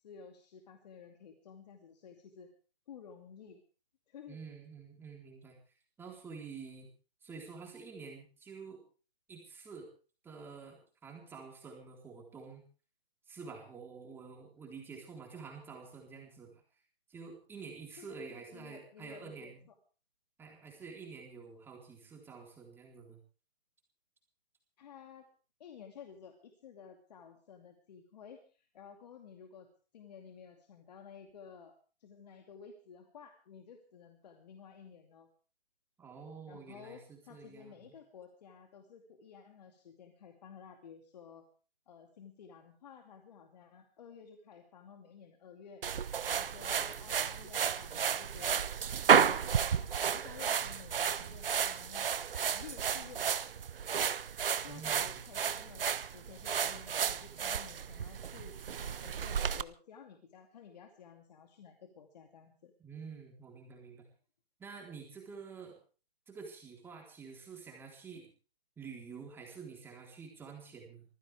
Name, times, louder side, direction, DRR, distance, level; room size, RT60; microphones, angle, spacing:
voice 1, 0.0-2.5 2.9-3.6 4.1-4.4 18.0-19.7 24.8-25.3 25.6-29.7 29.9-31.7 32.0-35.3 36.5-41.5 41.9-45.8 46.3-48.8 49.2-53.5 54.6-62.7, left 7 dB, 40° left, 4 dB, 2.6 m, -53 dB
voice 2, 4.3-5.6 6.0-6.9 7.2-8.8 9.3-9.9 10.2-12.6 13.3-16.6 17.1-19.6 20.4-23.2 36.0-37.8 54.7-55.2 62.8-64.1 64.6-65.8 66.3-68.3 68.8-71.0, right 5 dB, 5° right, 0 dB, 3.9 m, -48 dB
sound 1, 45.8-59.6, right 7 dB, 65° right, 1.2 m, -32 dB
24.0 x 15.5 x 3.5 m, 0.38 s
hypercardioid pair, 155°, 30 cm